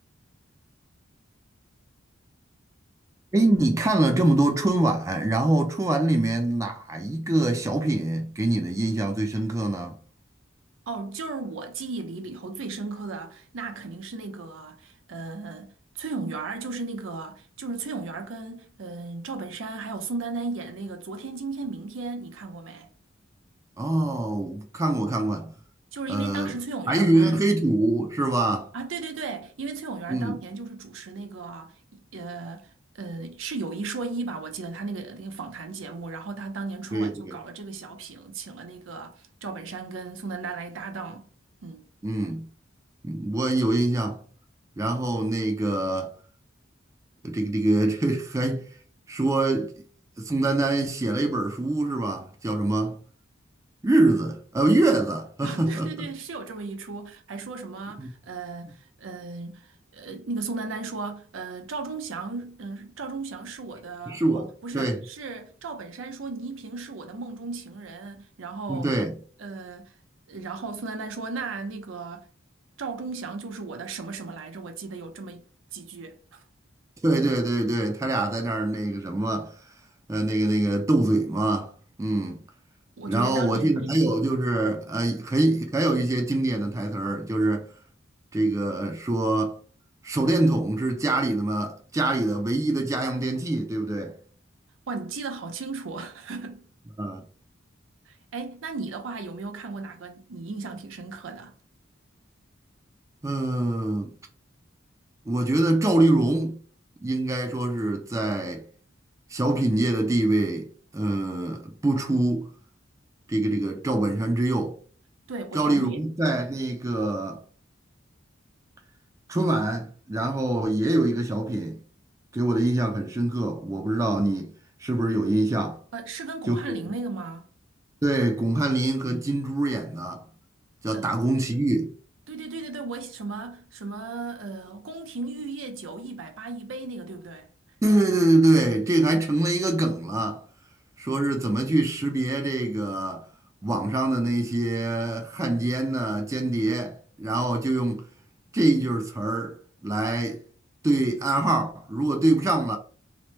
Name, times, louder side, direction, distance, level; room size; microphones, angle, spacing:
voice 1, 3.3-10.0 23.8-25.5 26.1-26.5 26.9-28.7 30.1-30.4 36.9-37.4 42.0-42.5 43.0-44.2 44.8-46.1 47.2-48.7 49.1-49.7 50.2-53.0 53.8-56.1 58.0-58.1 64.1-64.5 64.7-65.0 68.7-69.1 77.0-79.5 80.1-81.7 82.0-82.4 83.1-87.7 88.3-89.5 90.0-94.1 97.0-97.3 103.2-104.1 105.3-106.6 107.0-108.6 109.3-110.7 110.9-112.5 113.3-114.8 115.5-117.4 119.3-121.8 122.3-124.5 124.8-125.8 126.5-126.8 128.0-130.2 130.8-131.9 137.8-140.4 141.0-143.2 143.6-148.0 148.5-149.6 149.8-150.4 150.8-152.8, right 2 dB, 15° right, 0.4 m, -24 dB
voice 2, 10.9-22.9 25.9-27.5 28.7-41.2 41.6-41.8 55.4-68.9 69.4-69.9 70.3-72.3 72.8-75.4 75.7-76.4 83.0-84.2 94.9-96.7 98.1-101.5 115.3-116.1 125.9-127.5 130.9-131.2 132.3-137.5, right 4 dB, 85° right, 0.6 m, -35 dB
2.9 x 2.0 x 3.0 m
head